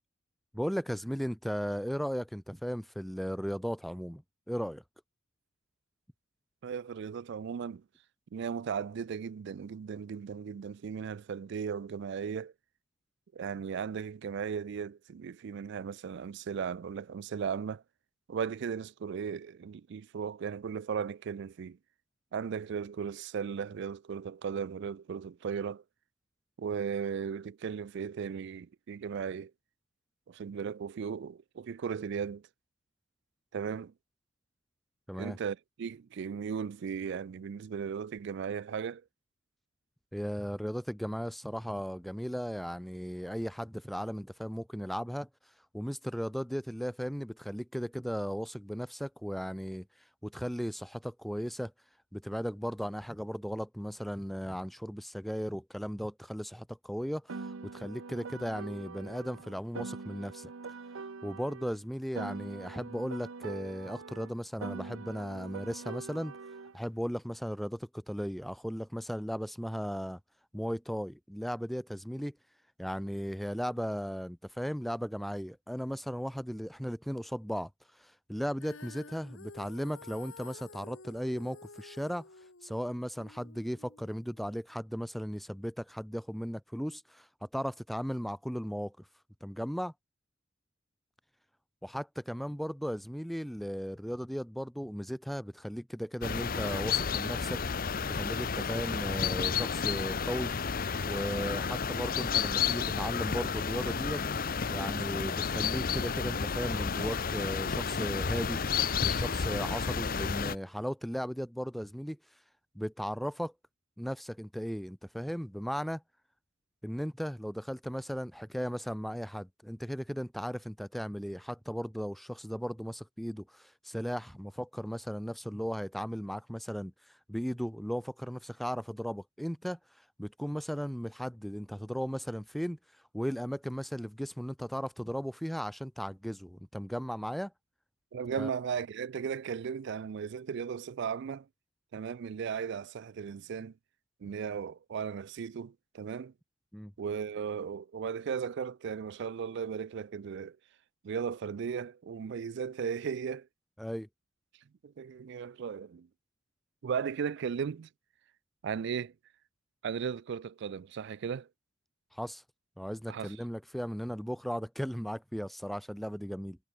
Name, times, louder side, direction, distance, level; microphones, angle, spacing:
voice 1, 0.5-4.2 4.5-4.8 35.1-35.4 40.1-45.3 45.7-51.7 52.1-60.5 61.2-66.3 66.7-70.2 70.5-72.3 72.8-82.3 82.6-89.1 89.4-89.9 91.8-97.8 98.1-100.5 101.1-104.3 104.7-108.6 109.0-112.2 112.7-113.5 114.0-116.0 116.8-137.5 138.4-138.5 146.7-146.9 153.8-154.1 162.1-162.4 162.8-166.6, equal, ahead, 0.8 m, -36 dB
voice 2, 6.6-7.8 8.3-12.5 13.3-17.8 18.3-21.8 22.3-25.8 26.6-29.5 30.3-32.4 33.5-33.9 35.2-39.0 138.1-141.5 141.9-143.7 144.2-146.3 147.0-150.6 151.0-153.5 154.8-156.1 156.8-157.9 158.6-159.1 159.8-161.5 163.1-163.3, right 7 dB, 60° right, 0.3 m, -36 dB
Piano, 57.3-61.8 62.1-66.8, right 4 dB, 80° right, 0.8 m, -43 dB
Female singing, 78.6-84.8, left 3 dB, 75° left, 2.6 m, -52 dB
sound 1, 96.2-110.5, left 6 dB, 45° left, 0.7 m, -31 dB
head